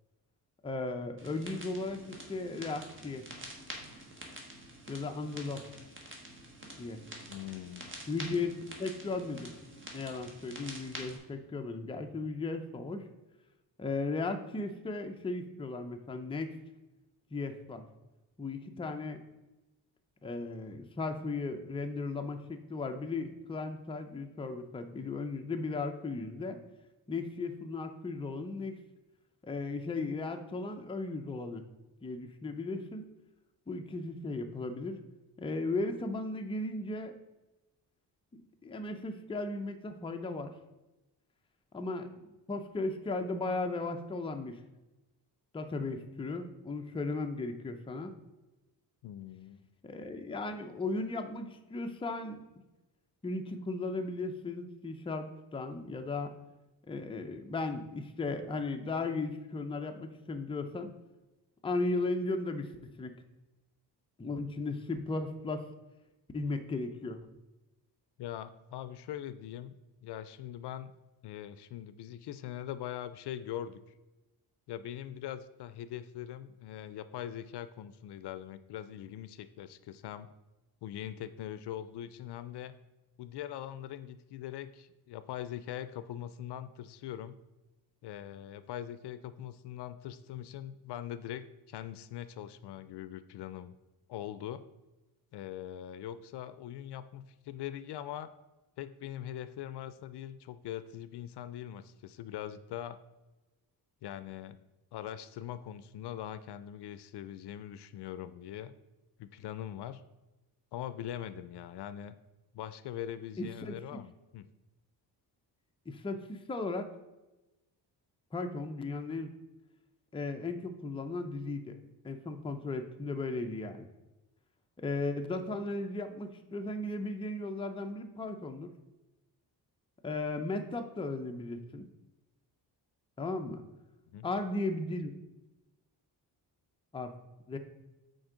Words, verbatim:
Ee, örnek olarak işte React diye ya da Angular diye. Hmm. Vue.js'i pek görmedim. Ne yalan söyleyeyim, Vue.js'i pek görmedim. Gerçi Vue.js de hoş. Ee, React.js'te şey istiyorlar mesela, Next.js var. Bu iki tane e, sayfayı renderlama şekli var. Biri client side, biri server side. Biri ön yüzde, biri arka yüzde. Next.js'in arka yüzü olanı, Next e, şey React olan ön yüz olanı diye düşünebilirsin. Bu ikisi şey yapılabilir. E, veri tabanına gelince M S S Q L bilmekte fayda var. Ama PostgreSQL'de bayağı revaçta olan bir database türü. Onu söylemem gerekiyor sana. Hmm. Ee, yani oyun yapmak istiyorsan Unity kullanabilirsin C Sharp'tan ya da e, ben işte hani daha gelişmiş oyunlar yapmak istiyorum diyorsan Unreal Engine da bir seçenek. Onun için de C plus plus bilmek gerekiyor. Ya abi şöyle diyeyim. Ya şimdi ben e, şimdi biz iki senede bayağı bir şey gördük. Ya benim birazcık daha hedeflerim e, yapay zeka konusunda ilerlemek. Biraz ilgimi çekti açıkçası. Hem bu yeni teknoloji olduğu için hem de bu diğer alanların gitgiderek yapay zekaya kapılmasından tırsıyorum. E, yapay zekaya kapılmasından tırstığım için ben de direkt kendisine çalışma gibi bir planım oldu. E, yoksa oyun yapma fikirleri iyi ama pek benim hedeflerim arasında değil. Çok yaratıcı bir insan değilim açıkçası. Birazcık daha yani araştırma konusunda daha kendimi geliştirebileceğimi düşünüyorum diye bir planım var. Ama bilemedim ya. Yani başka verebileceğin öneri var mı? Hı. İstatistiksel olarak Python dünyanın en, e, en çok kullanılan diliydi. En son kontrol ettiğimde böyleydi yani. E, data analizi yapmak istiyorsan gidebileceğin yollardan biri Python'dur. E, MATLAB da öğrenebilirsin. Tamam mı? Hı. R diye bir dil. R.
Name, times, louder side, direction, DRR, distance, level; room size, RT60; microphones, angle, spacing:
voice 1, 0.6-3.3 4.9-5.6 6.8-7.0 8.1-8.5 8.8-9.5 9.9-13.1 13.8-16.5 17.3-17.8 18.4-19.2 20.2-26.6 27.1-28.8 29.4-31.6 32.0-33.0 33.7-35.0 35.4-37.1 38.6-40.5 41.7-42.1 42.5-44.6 45.5-48.1 49.8-52.4 53.2-56.3 56.9-60.9 61.6-62.7 63.0-63.1 64.2-65.6 66.3-67.2 113.4-114.0 115.9-116.9 118.3-119.3 120.1-121.7 122.0-123.9 124.8-128.7 130.0-131.9 133.2-133.6 134.2-135.1 136.9-137.1 137.5-137.6, left 3 dB, 15° left, 5 dB, 0.5 m, -36 dB
sound 1, 1.2-11.2, right 1 dB, 30° right, 1.4 m, -47 dB
voice 2, 7.3-7.9 49.0-49.6 68.2-69.8 70.0-70.9 71.2-73.8 74.7-80.3 80.8-82.7 83.2-87.4 88.0-93.8 94.1-94.6 95.3-98.3 98.8-103.0 104.0-104.6 104.9-108.7 109.2-110.0 110.7-112.2 112.5-114.4 134.1-134.3, left 11 dB, 70° left, 13 dB, 0.5 m, -42 dB
6.2 x 4.5 x 4.9 m, 1.0 s
cardioid pair, 125°, 42 cm